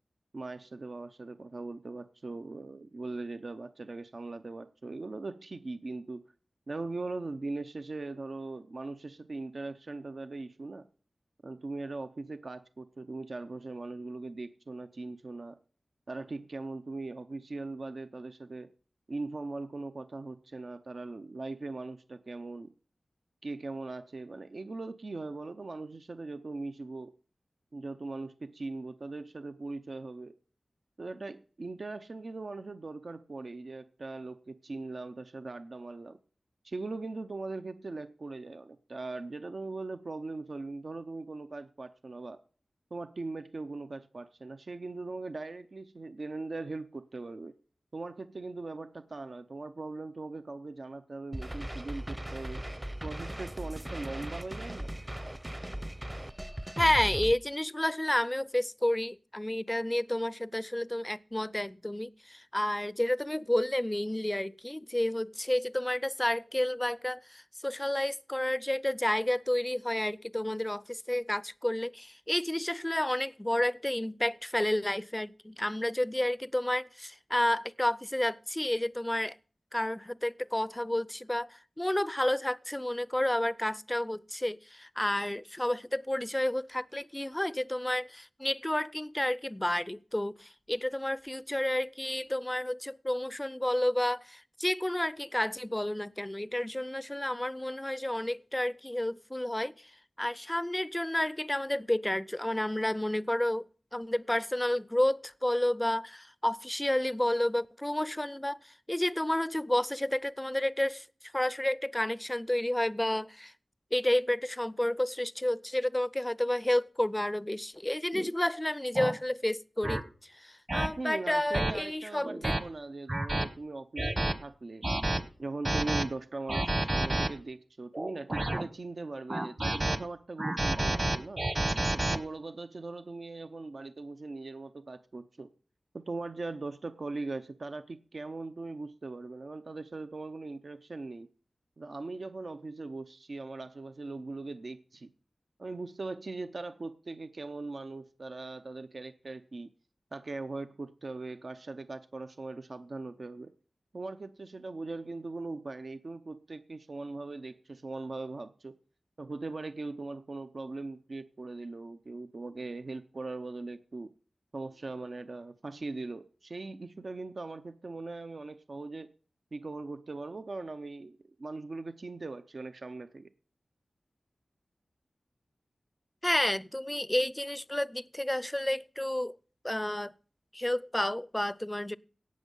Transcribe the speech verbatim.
মায়ের সাথে বাবার সাথে কথা বলতে পারছো, আহ, বললে যেটা বাচ্চাটাকে সামলাতে পারছো, এগুলো তো ঠিকই, কিন্তু দেখো কি বলো তো, দিনের শেষে ধরো মানুষের সাথে ইন্টারাকশনটা তো একটা ইস্যু না। কারণ তুমি একটা অফিসে কাজ করছো, তুমি চারপাশের মানুষগুলোকে দেখছো না, চিনছো না, তারা ঠিক কেমন, তুমি অফিসিয়াল বাদে তাদের সাথে ইনফর্মাল কোনো কথা হচ্ছে না, তারা লাইফে মানুষটা কেমন, কে কেমন আছে, মানে এগুলো কি হয় বলো তো, মানুষের সাথে যত মিশবো, যত মানুষকে চিনবো, তাদের সাথে পরিচয় হবে, তো একটা ইন্টারাকশন কিন্তু মানুষের দরকার পড়ে, এই যে একটা লোককে চিনলাম, তার সাথে আড্ডা মারলাম, সেগুলো কিন্তু তোমাদের ক্ষেত্রে ল্যাক করে যায় অনেকটা। আর যেটা তুমি বললে প্রবলেম সলভিং, ধরো তুমি কোনো কাজ পারছো না, বা তোমার টিমমেট কেউ কোনো কাজ পারছে না, সে কিন্তু তোমাকে directly then and there help করতে পারবে। তোমার ক্ষেত্রে কিন্তু ব্যাপারটা তা নয়, তোমার প্রবলেম তোমাকে কাউকে জানাতে হবে, মিটিং শিডিউল করতে হবে, প্রসেসটা একটু অনেকটা লম্বা হয়ে যায় না? হ্যাঁ, এই জিনিসগুলো আসলে আমিও ফেস করি। আমি এটা নিয়ে তোমার সাথে আসলে তো একমত একদমই। আর যেটা তুমি বললে মেইনলি আর কি, যে হচ্ছে যে তোমার একটা সার্কেল বা একটা সোশ্যালাইজ করার যে একটা জায়গা তৈরি হয় আর কি তোমাদের অফিস থেকে কাজ করলে, এই জিনিসটা আসলে অনেক বড় একটা ইম্প্যাক্ট ফেলে লাইফে আর কি। আমরা যদি আর কি তোমার আহ একটা অফিসে যাচ্ছি, এই যে তোমার কারোর সাথে একটা কথা বলছি বা মনও ভালো থাকছে মনে করো, আবার কাজটাও হচ্ছে, আর সবার সাথে পরিচয় হতে থাকলে কি হয় যে তোমার নেটওয়ার্কিংটা আর কি বাড়ে। তো এটা তোমার ফিউচারে আর কি তোমার হচ্ছে প্রমোশন বলো বা যে কোনো আর কি কাজই বলো না কেন, এটার জন্য আসলে আমার মনে হয় যে অনেকটা আর কি হেল্পফুল হয়। আর সামনের জন্য আর কি এটা আমাদের বেটার, মানে আমরা মনে করো আমাদের পার্সোনাল গ্রোথ বলো বা অফিসিয়ালি বলো বা প্রমোশন বা এই যে তোমার হচ্ছে বসের সাথে একটা তোমাদের একটা সরাসরি একটা কানেকশন তৈরি হয় বা এই টাইপের একটা সম্পর্ক সৃষ্টি হচ্ছে, যেটা তোমাকে হয়তো বা হেল্প করবে আরো বেশি। এই জিনিসগুলো আসলে আমি নিজেও আসলে ফেস করি। হুম। বাট আর তুমি এই আরেকটা সব ব্যাপার দিক। দেখো না, যে ধরো তুমি অফিসে থাকলে, যখন তুমি দশটা মানুষকে সামনে থেকে দেখছো, তুমি না ঠিক করে চিনতে পারবে যে তাদের কথাবার্তাগুলো শুনতে পাচ্ছ না। সবচেয়ে বড় কথা হচ্ছে, ধরো তুমি যখন বাড়িতে বসে নিজের মতো কাজ করছো, তো তোমার যে আর দশটা কলিগ আছে তারা ঠিক কেমন তুমি বুঝতে পারবে না, কারণ তাদের সাথে তোমার কোনো ইন্টারাকশন নেই। তো আমি যখন অফিসে বসছি, আমার আশেপাশে লোকগুলোকে দেখছি, আমি বুঝতে পারছি যে তারা প্রত্যেকে কেমন মানুষ, তারা তাদের ক্যারেক্টার কি, কাকে অ্যাভয়েড করতে হবে, কার সাথে কাজ করার সময় একটু সাবধান হতে হবে। তোমার ক্ষেত্রে সেটা বোঝার কিন্তু কোনো উপায় নেই, তুমি প্রত্যেককে সমানভাবে দেখছো, সমানভাবে ভাবছো। তা হতে পারে কেউ তোমার কোনো প্রবলেম ক্রিয়েট করে দিল, কেউ তোমাকে হেল্প করার বদলে একটু সমস্যা, মানে এটা ফাঁসিয়ে দিল, সেই ইস্যুটা কিন্তু আমার ক্ষেত্রে মনে হয় আমি অনেক সহজে রিকভার করতে পারবো, কারণ আমি মানুষগুলোকে চিনতে পারছি অনেক সামনে থেকে। হ্যাঁ, তুমি এই জিনিসগুলোর দিক থেকে আসলে একটু আহ হেল্প পাও বা তোমার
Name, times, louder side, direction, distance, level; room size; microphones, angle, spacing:
voice 1, 0.3-6.2 6.7-10.9 11.4-15.6 16.1-18.7 19.1-22.7 23.4-27.1 27.7-30.3 31.0-36.2 36.6-42.4 42.9-47.5 47.9-52.6 53.0-54.9 120.7-124.8 125.4-131.5 131.9-135.5 135.9-141.3 141.8-145.1 145.6-149.7 150.1-153.5 153.9-158.7 159.2-164.1 164.5-169.1 169.5-173.3, right 3 dB, 65° right, 0.6 m, -40 dB
sound 1, 51.3-57.3, right 1 dB, 20° right, 0.7 m, -38 dB
voice 2, 56.8-79.4 79.7-99.9 100.2-103.6 103.9-111.1 111.3-113.5 113.9-120.0 120.3-122.6 176.2-179.4 179.6-180.1 180.5-182.0, left 1 dB, 15° left, 0.5 m, -30 dB
sound 2, 118.1-118.3 118.9-119.1 119.8-120.0 120.7-120.9 121.5-121.7 122.2-122.6 123.1-123.5 124.0-124.3 124.8-125.2 125.6-126.0 126.5-127.3 127.9-128.6 129.3-130.0 130.4-132.2, right 1 dB, 35° right, 1.2 m, -29 dB
17.0 x 6.3 x 5.4 m
wide cardioid pair, 55°, 0 cm